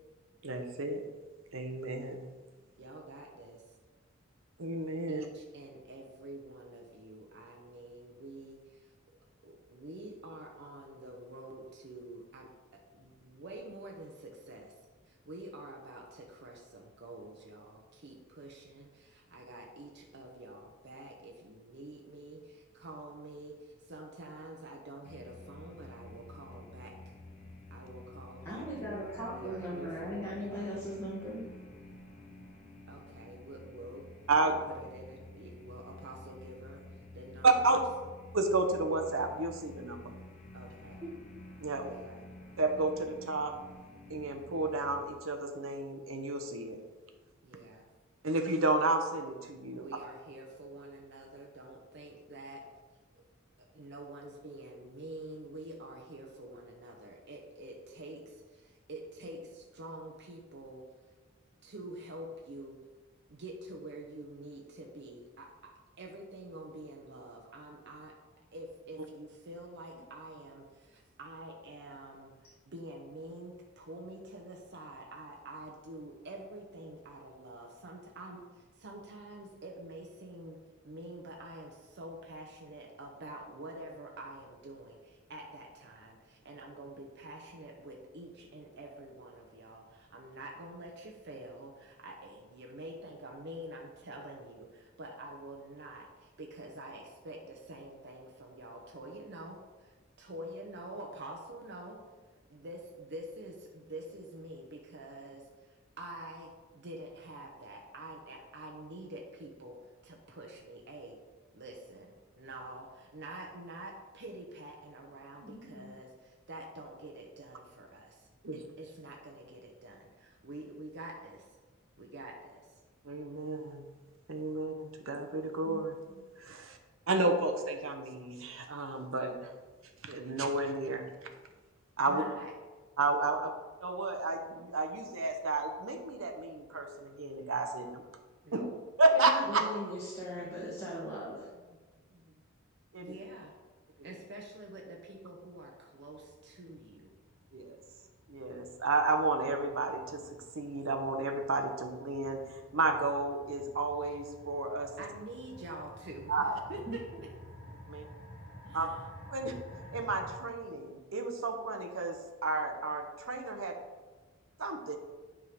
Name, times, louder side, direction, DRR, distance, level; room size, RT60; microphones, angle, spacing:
voice 1, 0.4-1.0 1.5-2.3 4.6-5.2 34.3-34.5 37.4-37.8 38.3-40.0 41.6-41.8 42.6-43.5 44.1-46.8 48.2-49.8 118.4-118.6 123.0-123.8 124.3-126.0 126.4-126.8 127.1-129.5 130.0-131.1 132.0-132.2 133.0-133.5 133.8-138.0 138.5-138.6 139.0-139.6 142.9-143.1 144.0-144.1 147.5-147.8 148.3-150.2 150.5-152.4 152.7-154.9 156.3-156.6 157.9-158.0 158.7-158.9 159.3-159.5 159.9-162.2 162.4-163.7 164.6-165.0, right 3 dB, 85° right, 5 dB, 0.9 m, -31 dB
voice 2, 2.8-3.6 5.1-8.9 9.4-14.8 15.0-27.1 27.7-28.7 29.3-30.9 32.9-34.1 34.3-36.8 37.1-37.8 40.5-41.0 41.8-42.2 47.4-47.9 49.8-52.6 53.6-60.8 61.6-62.8 63.3-65.7 66.0-68.1 68.5-80.6 80.8-102.0 102.5-111.2 111.5-121.6 122.0-122.8 132.1-132.5 138.4-138.7 139.5-139.7 141.5-141.8 142.1-142.4 143.0-143.5 144.0-147.1 155.0-157.0 158.6-159.0, right 1 dB, 60° right, 0 dB, 0.9 m, -47 dB
sound 1, 25.0-45.0, left 2 dB, 40° left, 1.0 m, -51 dB
voice 3, 28.4-31.5 115.4-115.9 125.6-125.8 139.1-141.5, equal, 15° left, -8 dB, 1.9 m, -39 dB
sound 2, 146.0-160.4, equal, 65° left, 2.0 m, -52 dB
9.7 x 3.7 x 5.0 m, 1.3 s
head